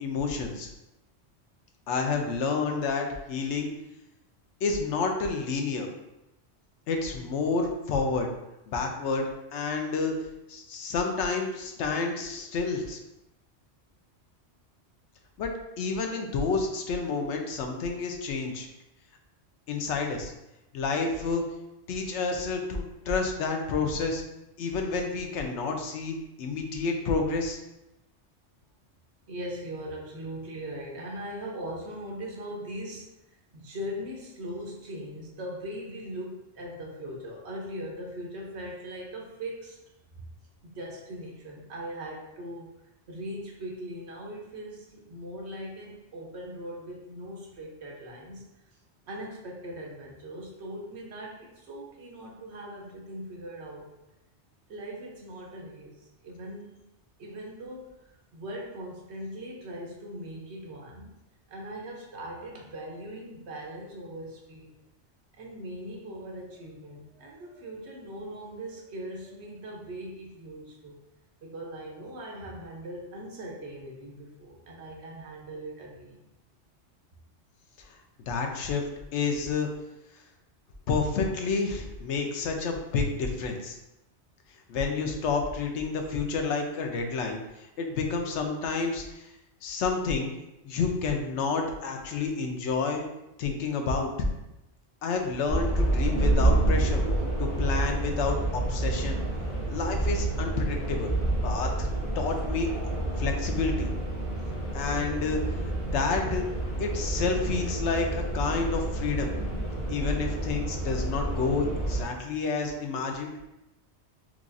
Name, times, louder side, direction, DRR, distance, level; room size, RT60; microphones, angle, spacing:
voice 1, 0.0-0.7 1.9-3.7 4.6-5.9 6.9-8.3 8.7-10.1 10.5-13.0 15.4-18.7 19.7-20.3 20.7-21.4 21.9-24.2 24.6-27.6 78.3-78.8 79.1-79.7 80.9-83.8 84.7-89.3 89.6-90.3 90.6-93.1 93.4-94.1 95.0-97.0 97.4-99.2 99.7-101.1 101.4-101.9 102.1-102.7 103.2-103.9 104.7-105.4 105.9-106.4 106.8-109.3 109.9-113.3, left 4 dB, 80° left, 3 dB, 0.9 m, -29 dB
voice 2, 29.3-39.8 40.1-40.2 40.6-42.7 43.1-48.4 49.1-53.9 54.7-56.7 57.2-57.9 58.3-61.1 61.5-64.7 65.4-71.0 71.4-76.2, right 1 dB, 70° right, -1 dB, 1.1 m, -40 dB
sound 1, 95.5-112.0, right 2 dB, 50° left, 1.3 m, -28 dB
4.6 x 2.4 x 2.6 m, 0.91 s
omnidirectional pair, 1.2 m